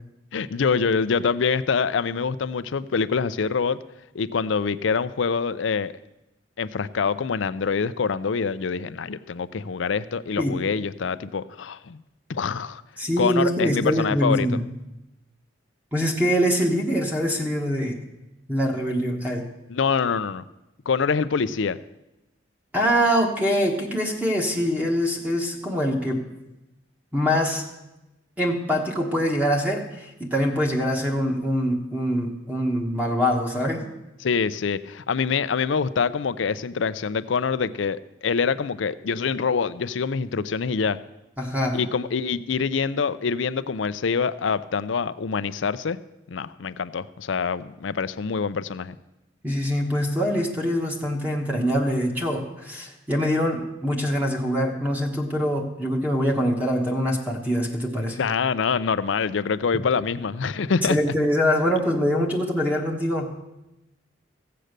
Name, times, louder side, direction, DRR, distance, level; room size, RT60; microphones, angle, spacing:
voice 1, 0.3-3.8 4.1-5.9 6.6-12.0 12.3-12.8 13.2-14.5 19.7-20.5 20.9-21.8 34.2-41.0 41.7-46.0 46.3-49.0 58.2-61.0, left 5 dB, 75° left, 14 dB, 0.5 m, -25 dB
voice 2, 13.0-14.6 15.9-18.0 18.5-19.4 22.7-26.2 27.1-27.6 28.4-33.9 41.4-41.8 49.4-58.2 60.8-63.3, equal, 10° right, 0 dB, 1.2 m, -24 dB
15.5 x 7.7 x 6.6 m, 0.96 s
head